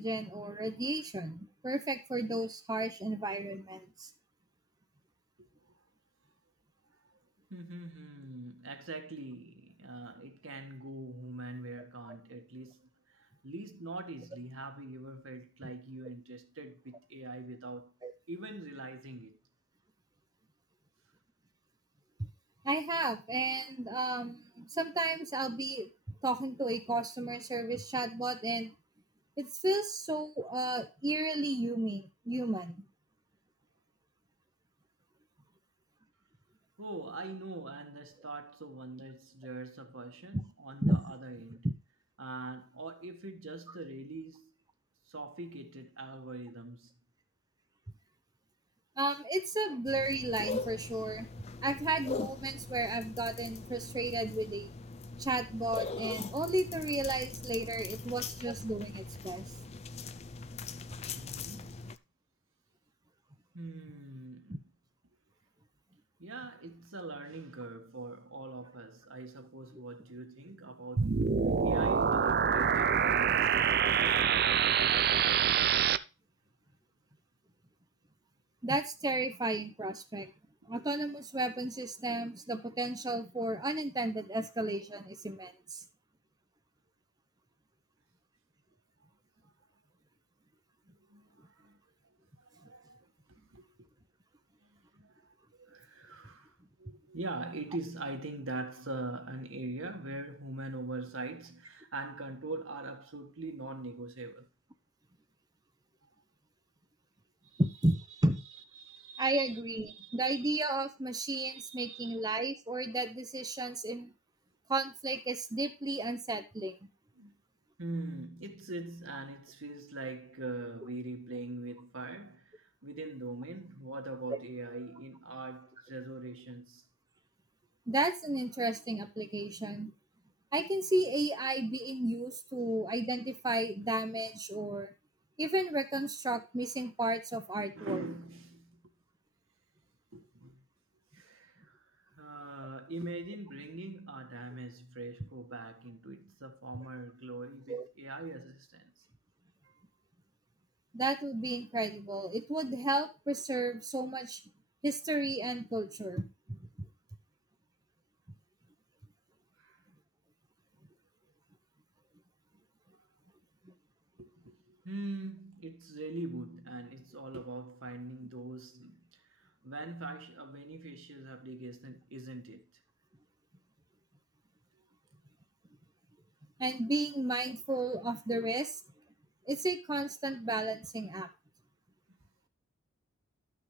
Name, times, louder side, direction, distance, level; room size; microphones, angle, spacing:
voice 1, 0.0-4.1 12.1-12.2 18.0-18.1 22.6-25.9 26.2-28.7 29.4-32.8 40.8-41.0 49.0-51.3 51.6-54.7 55.2-59.5 64.5-64.6 78.6-80.3 80.7-85.8 107.6-108.4 109.2-114.1 114.7-116.8 127.9-129.9 130.5-134.9 135.4-138.0 147.7-147.9 150.9-154.4 154.8-156.6 163.6-163.7 176.6-178.8 179.5-181.3, right 2 dB, 20° right, 0.8 m, -33 dB
voice 2, 7.5-17.9 18.3-19.4 36.8-41.7 42.2-44.4 45.1-46.9 61.1-61.8 63.5-64.7 66.2-71.1 71.6-74.2 89.4-89.5 90.9-93.9 94.6-95.3 95.6-104.5 107.5-107.6 108.7-109.6 109.9-110.4 111.4-112.2 117.2-117.3 117.8-126.8 137.7-138.8 140.1-140.6 141.1-141.9 142.1-148.9 149.6-149.7 159.6-159.8 164.2-172.6, right 2 dB, 80° right, 1.7 m, -43 dB
sound 1, 49.9-62.0, left 4 dB, 30° left, 0.5 m, -42 dB
sound 2, 71.0-76.0, right 7 dB, 50° right, 0.5 m, -26 dB
13.0 x 6.3 x 3.3 m
head